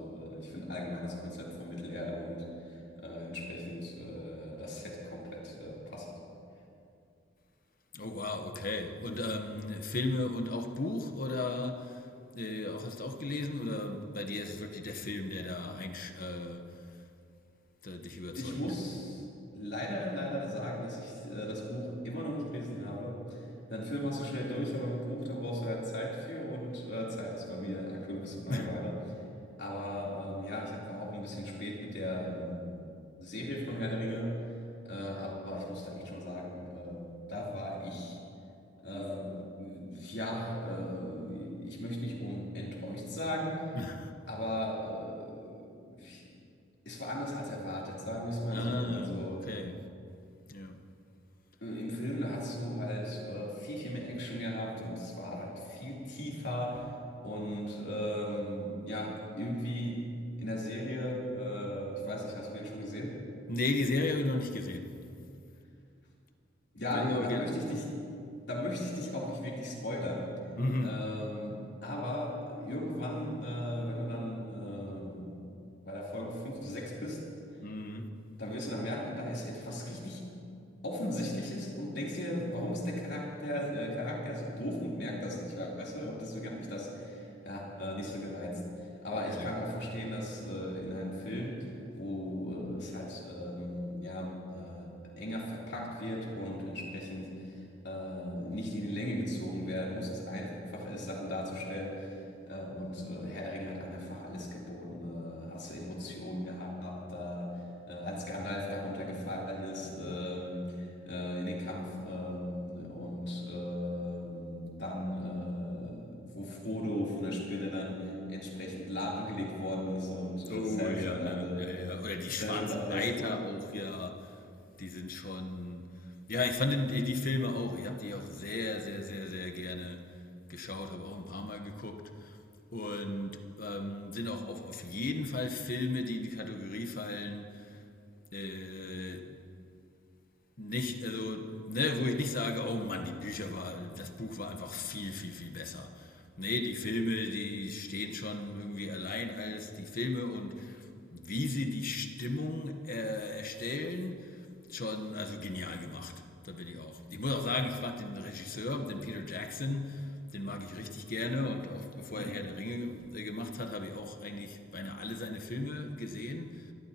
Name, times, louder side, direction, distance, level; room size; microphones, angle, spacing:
voice 1, 0.0-6.2 18.3-19.2 19.5-29.2 29.6-34.4 34.8-38.2 38.8-43.8 44.3-46.3 46.8-49.4 51.6-56.9 57.2-60.1 60.4-63.2 66.7-67.9 68.5-70.3 70.8-75.5 75.8-77.2 78.4-80.2 80.8-91.7 91.9-107.5 107.9-121.7 122.3-123.3 162.1-162.4, equal, 65° left, 3.3 m, -37 dB
voice 2, 7.9-16.8 17.8-18.7 28.5-28.7 43.7-44.1 48.5-49.9 50.5-50.8 63.5-65.0 66.9-67.7 70.5-71.0 77.6-78.1 89.1-89.6 109.9-110.2 120.5-124.4 124.8-130.2 130.5-132.4 132.7-137.8 138.3-139.4 140.6-166.7, left 2 dB, 50° left, 1.0 m, -36 dB
28.0 x 13.5 x 2.9 m
head